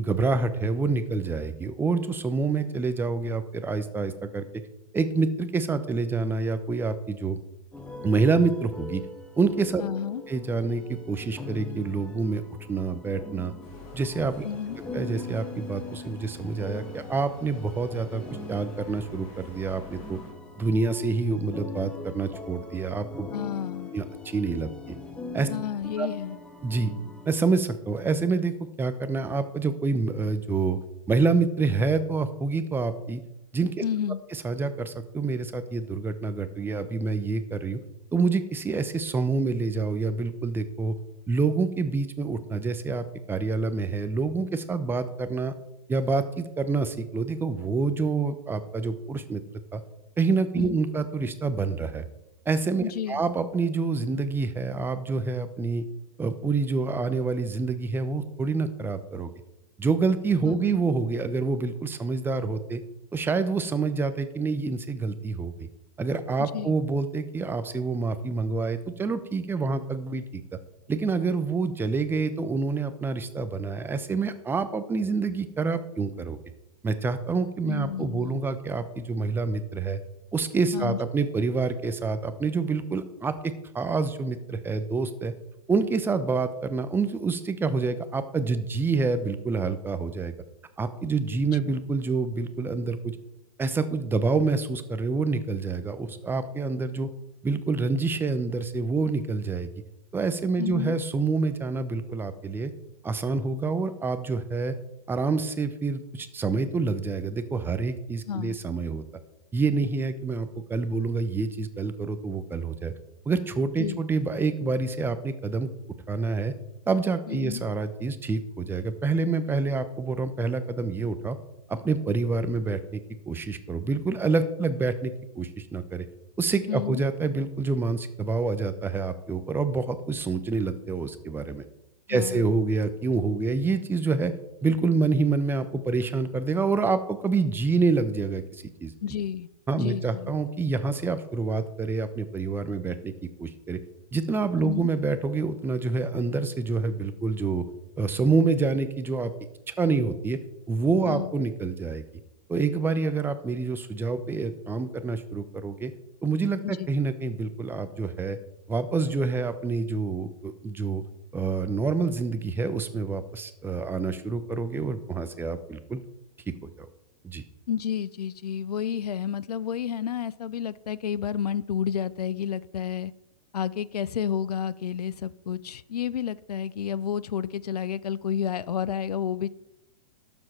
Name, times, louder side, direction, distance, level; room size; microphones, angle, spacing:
voice 1, 0.0-4.5 4.9-7.4 8.0-9.0 9.4-9.8 10.3-12.4 12.7-13.5 13.9-14.5 14.9-18.2 18.5-20.2 20.6-23.3 23.9-24.7 25.3-25.5 26.0-26.1 26.6-26.9 27.3-30.8 31.1-33.2 33.5-33.7 34.3-37.8 38.1-40.9 41.3-45.5 45.9-49.4 49.7-49.8 50.2-52.0 52.5-55.8 56.2-59.3 59.8-62.8 63.1-65.7 66.0-70.6 70.9-76.4 76.8-80.0 80.3-85.3 85.7-90.3 90.8-93.2 93.6-97.1 97.4-99.7 100.1-102.7 103.0-104.7 105.1-109.0 109.5-112.9 113.3-115.7 116.1-116.5 116.9-121.4 121.7-123.0 123.3-126.1 126.4-131.6 132.1-134.3 134.6-138.9 139.7-143.1 143.4-143.8 144.1-147.6 148.0-149.3 149.7-150.4 150.7-152.0 152.5-155.9 156.2-158.4 158.7-161.0 161.3-166.0 166.6-166.9 167.2-167.4, right 4 dB, 10° right, 0.8 m, -27 dB
sound 1, 7.7-27.4, left 3 dB, 5° left, 1.3 m, -41 dB
voice 2, 9.8-10.2 14.4-14.8 23.3-23.9 25.5-26.4 33.8-34.2 50.6-50.8 52.8-53.2 60.4-60.8 66.4-66.7 77.7-78.3 80.7-81.0 100.6-100.9 108.3-108.6 113.8-114.0 117.3-117.6 126.7-127.0 132.1-132.5 139.0-139.5 139.8-140.3 144.6-144.9 151.1-151.3 156.6-156.9 167.7-173.1 173.5-179.5, left 9 dB, 75° left, 0.5 m, -30 dB
sound 2, 13.6-20.3, left 2 dB, 40° left, 4.0 m, -47 dB
12.0 x 7.2 x 4.5 m
hypercardioid pair, 115°, 20 cm